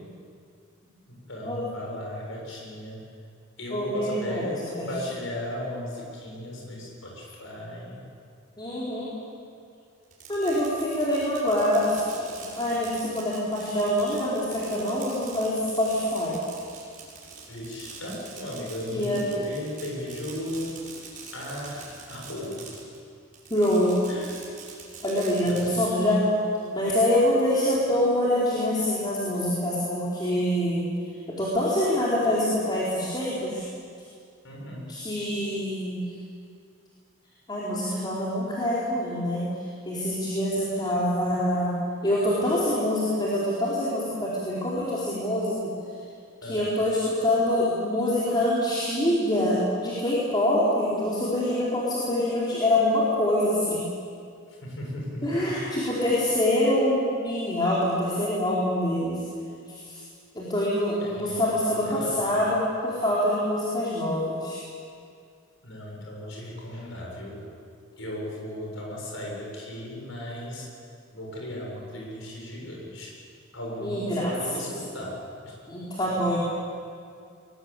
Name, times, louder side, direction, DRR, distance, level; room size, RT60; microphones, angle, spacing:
voice 1, 1.1-3.0 3.6-8.1 17.5-20.8 21.3-22.7 24.1-24.4 25.4-25.8 34.4-34.9 46.4-46.7 54.5-55.6 61.0-62.4 65.6-67.4 68.0-70.7 71.1-73.1 73.5-75.2 75.5-75.6, left 1 dB, 70° left, -1 dB, 7.2 m, -36 dB
voice 2, 3.7-4.9 8.6-9.1 10.3-12.3 12.6-16.4 18.9-19.3 23.5-23.9 25.0-26.3 26.7-30.9 31.3-33.6 34.9-36.0 37.5-39.5 39.8-41.8 42.0-45.6 46.4-53.8 55.2-59.2 59.9-60.0 60.3-64.6 73.8-74.7 75.7-76.4, left 1 dB, 20° left, -7 dB, 4.6 m, -25 dB
Fireworks, 10.0-23.0 23.3-25.8, right 5 dB, 40° right, 6.5 m, -44 dB
22.5 x 22.0 x 8.5 m, 2.3 s
head